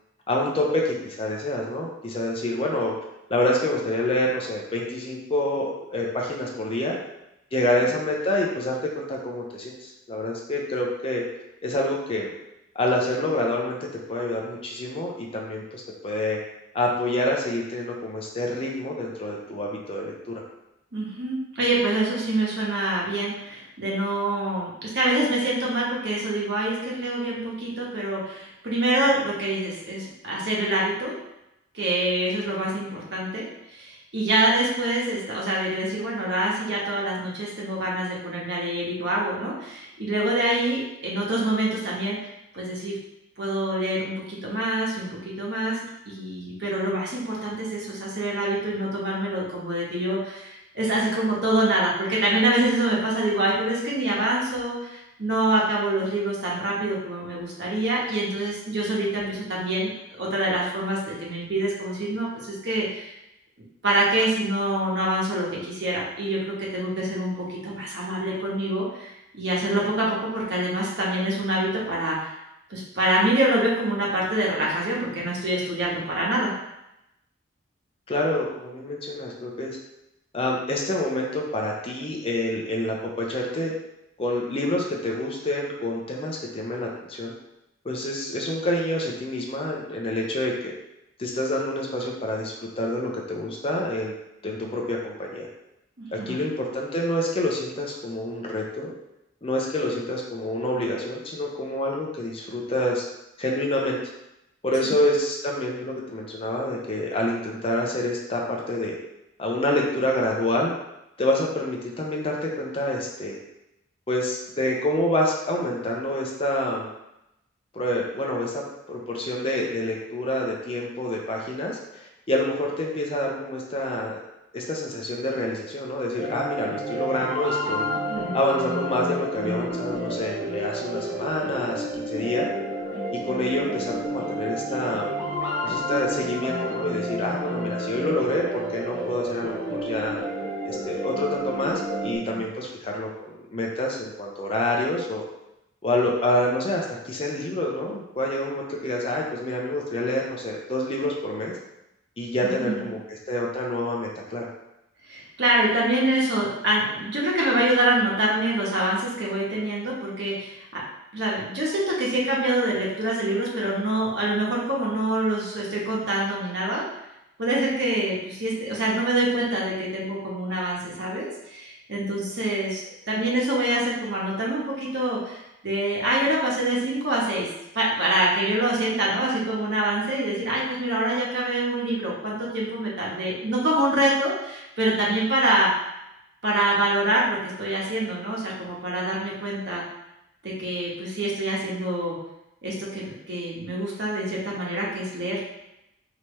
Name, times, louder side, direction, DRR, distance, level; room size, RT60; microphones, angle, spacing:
voice 1, 0.3-3.0 3.3-7.0 7.5-11.2 11.6-12.3 12.7-16.4 16.7-20.4 78.1-79.8 80.3-83.7 84.2-87.3 87.8-90.7 91.2-94.1 94.4-95.5 96.1-98.9 99.4-103.0 103.4-104.0 104.6-109.0 109.4-110.7 111.2-113.4 114.1-116.9 117.7-124.2 124.5-127.9 128.3-132.5 133.3-135.1 135.6-140.2 140.6-145.3 145.8-151.5 152.2-154.5, left 1 dB, 30° left, -1 dB, 0.7 m, -27 dB
voice 2, 20.9-31.1 31.7-33.5 33.7-42.2 42.5-42.9 43.4-45.8 46.0-59.9 60.2-63.1 63.8-72.3 72.7-76.5 96.0-96.4 128.1-128.3 142.1-142.4 152.6-152.9 155.1-160.8 161.1-166.8 167.4-175.4 175.6-185.7 186.4-189.8 190.4-192.1 192.6-195.4, right 1 dB, 65° right, -4 dB, 1.2 m, -25 dB
sound 1, 126.2-142.2, equal, 15° right, 1.1 m, -30 dB
5.0 x 2.9 x 3.1 m, 0.86 s
head